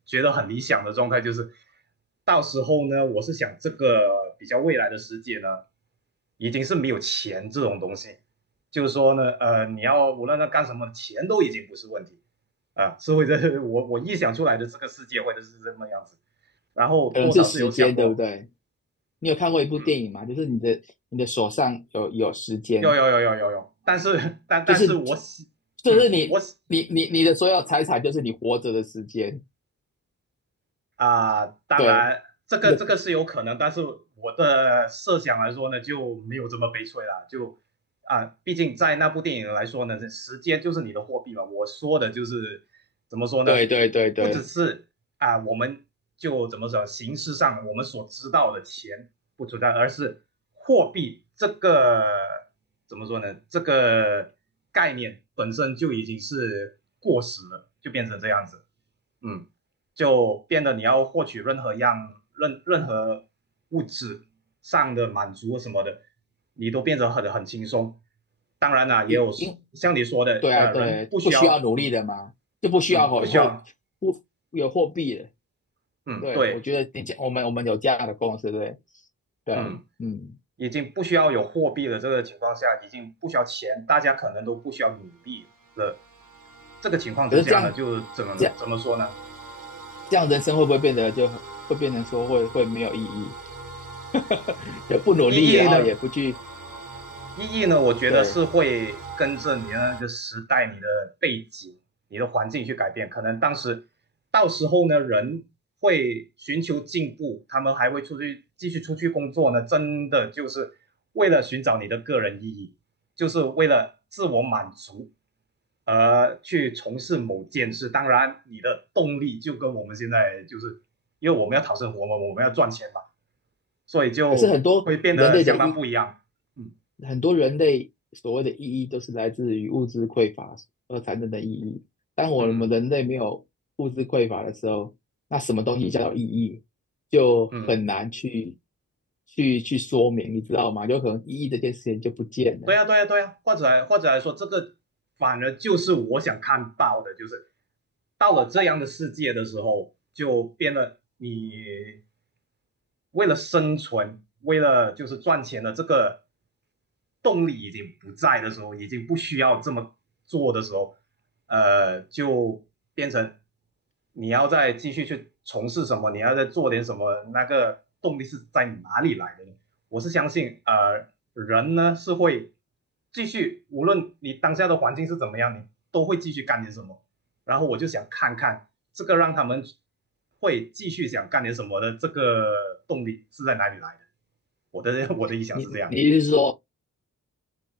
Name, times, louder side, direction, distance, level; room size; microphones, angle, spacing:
voice 1, 0.1-1.5 2.3-5.6 6.4-8.1 8.7-12.1 12.8-16.0 16.8-18.1 22.8-25.2 25.9-26.0 26.3-26.4 31.0-32.2 32.5-37.5 38.1-42.6 43.1-43.6 44.2-44.8 45.2-45.8 46.2-49.0 49.4-50.1 50.6-52.4 52.9-54.3 54.7-56.7 57.0-58.6 59.2-59.4 60.0-63.2 63.7-64.2 64.6-66.0 66.6-67.9 68.6-69.5 69.7-71.8 72.9-73.6 76.1-76.6 79.5-79.8 80.6-85.4 85.8-86.0 86.8-89.1 95.3-95.9 97.4-101.7 102.1-103.8 104.3-105.4 105.8-110.7 111.1-112.7 113.2-115.1 115.9-120.8 121.2-123.0 123.9-124.5 124.9-126.1 126.6-126.7 132.4-132.6 137.5-137.7 142.7-144.7 145.2-147.4 148.2-149.9 150.2-150.9 151.2-152.0 153.1-154.2 154.4-156.2 157.2-159.9 160.3-160.9 161.5-162.6 163.0-163.3 164.2-167.8 168.0-169.5 169.9-171.0 171.4-172.5 173.1-175.6 175.9-177.0 177.5-178.6 179.0-179.7 180.4-183.9 184.7-185.9, right 3 dB, 30° right, 0.7 m, -24 dB
voice 2, 17.1-18.4 19.2-20.8 21.1-22.9 24.7-24.9 25.8-26.3 26.7-29.4 31.8-32.0 32.6-32.8 43.5-44.4 69.4-69.5 70.4-72.3 72.6-73.5 74.0-74.2 74.5-75.3 76.2-78.8 79.5-80.3 87.3-87.7 88.4-88.5 90.1-91.4 91.7-93.3 94.1-96.4 98.1-98.3 124.3-124.8 125.2-125.7 127.0-127.9 128.2-130.6 130.9-131.8 132.2-133.4 133.8-134.9 135.3-136.6 137.1-138.5 139.4-142.7 185.5-186.5, left 3 dB, 25° left, 0.4 m, -23 dB
sound 1, 84.8-100.0, right 3 dB, 70° right, 1.5 m, -41 dB
5.9 x 2.1 x 3.2 m
cardioid pair, 60°, 33 cm